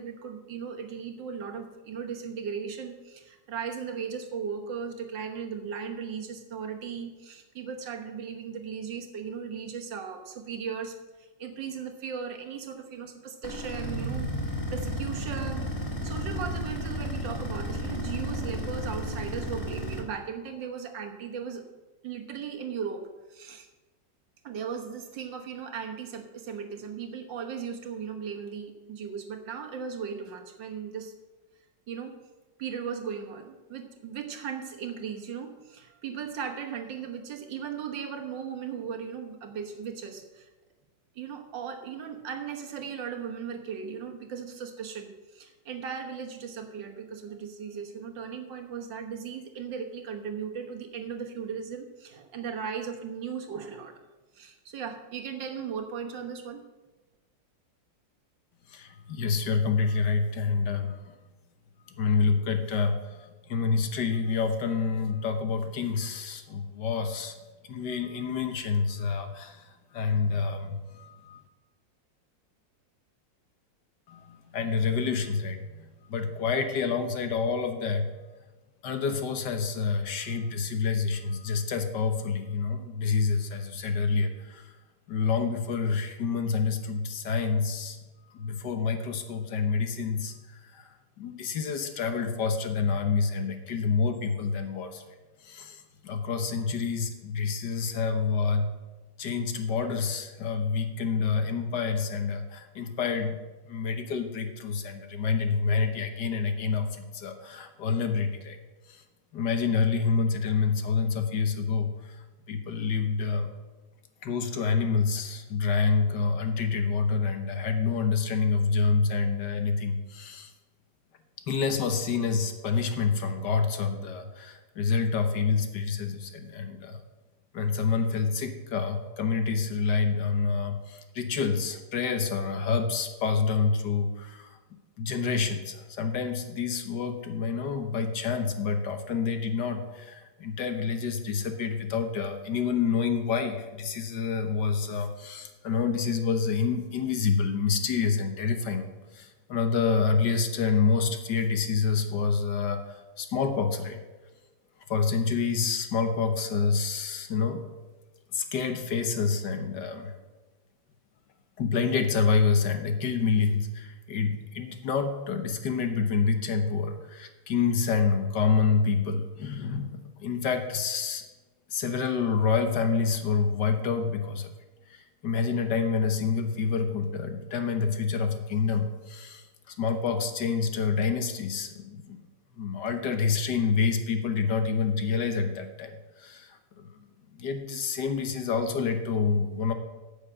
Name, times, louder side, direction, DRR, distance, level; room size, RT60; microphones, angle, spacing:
voice 1, 0.0-14.3 14.7-21.7 22.0-23.7 24.4-31.1 31.9-32.2 32.6-40.5 41.2-54.0 54.3-56.6, right 7 dB, 75° right, 5 dB, 1.9 m, -37 dB
sound 1, 13.4-20.0, equal, 20° left, 1.6 m, -33 dB
voice 2, 58.7-61.1 62.0-67.4 67.7-71.4 74.1-78.1 78.8-84.7 85.1-88.0 88.3-95.0 95.4-98.7 99.2-103.4 103.7-108.6 108.9-109.0 109.3-112.2 112.5-113.5 114.2-120.5 121.5-127.0 127.5-134.6 135.0-148.9 149.1-154.0 154.9-157.6 158.3-160.1 161.6-171.2 171.7-174.5 174.9-179.4 179.8-182.2 182.6-186.9 187.3-189.7, left 5 dB, 65° left, 7 dB, 1.6 m, -27 dB
9.6 x 7.4 x 7.8 m, 1.2 s
omnidirectional pair, 2.0 m